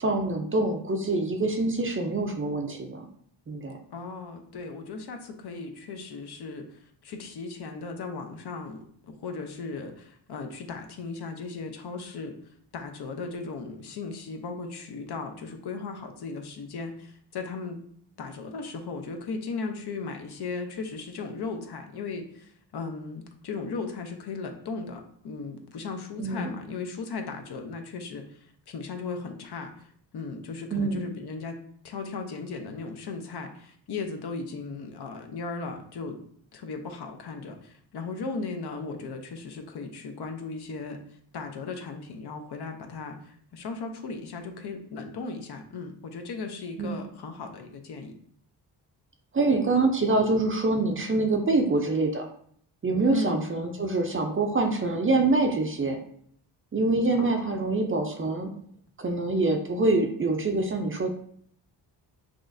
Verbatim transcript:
放冷冻，我估计一个星期是没有什么问题的，应该。哦，对，我觉得下次可以确实是去提前的在网上，或者是呃去打听一下这些超市打折的这种信息，包括渠道，就是规划好自己的时间，在他们打折的时候，我觉得可以尽量去买一些确实是这种肉菜，因为嗯这种肉菜是可以冷冻的，嗯不像蔬菜嘛，因为蔬菜打折那确实品相就会很差。嗯，就是可能就是比人家挑挑拣拣的那种剩菜，叶子都已经呃蔫儿了，就特别不好看着。然后肉类呢，我觉得确实是可以去关注一些打折的产品，然后回来把它稍稍处理一下，就可以冷冻一下。嗯，我觉得这个是一个很好的一个建议。还有你刚刚提到，就是说你吃那个贝果之类的，有没有想嗯。成就是想过换成燕麦这些？因为燕麦它容易保存，可能也不会有这个像你说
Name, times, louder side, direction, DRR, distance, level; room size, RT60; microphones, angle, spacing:
voice 1, 0.0-3.0 3.5-3.8 26.2-26.5 30.7-31.0 46.8-47.0 49.3-52.3 52.8-56.0 56.7-58.5 59.0-61.1, right 2 dB, 30° right, 3 dB, 0.5 m, -25 dB
voice 2, 3.9-12.3 12.7-17.8 18.2-29.9 30.1-31.6 31.8-36.2 36.5-41.0 41.3-48.1 53.1-53.4 57.2-57.8, left 4 dB, 60° left, 4 dB, 0.7 m, -37 dB
6.0 x 2.4 x 2.6 m, 0.62 s
cardioid pair, 100°, 44 cm